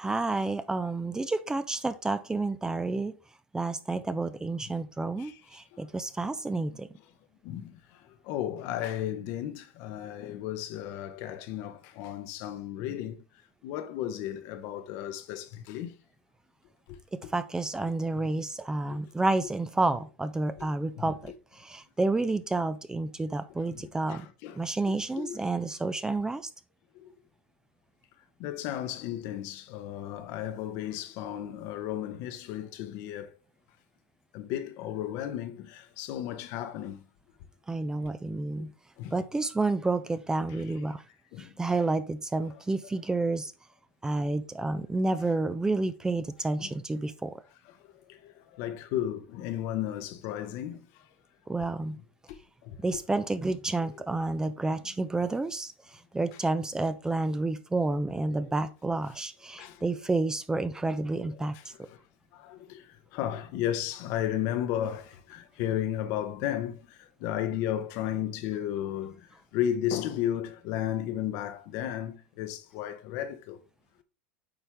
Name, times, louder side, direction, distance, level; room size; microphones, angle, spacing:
voice 1, 0.0-3.1 3.5-6.9 17.1-24.3 24.6-26.5 37.7-38.7 39.1-41.0 41.4-43.5 44.0-47.4 51.5-52.0 52.8-55.7 56.1-61.6, right 2 dB, 10° right, 0.6 m, -30 dB
voice 2, 7.4-13.2 13.6-15.9 20.6-20.7 20.9-21.2 23.7-24.6 24.9-25.4 26.9-27.1 28.4-33.3 34.3-37.0 39.0-39.2 41.3-41.5 44.1-44.3 44.7-44.9 46.6-46.7 47.8-50.9 52.6-52.8 53.8-53.9 58.4-58.5 59.6-59.8 61.1-61.3 61.5-62.0 62.3-73.6, left 11 dB, 55° left, 1.0 m, -34 dB
8.7 x 4.5 x 3.5 m
hypercardioid pair, 90°, 6 cm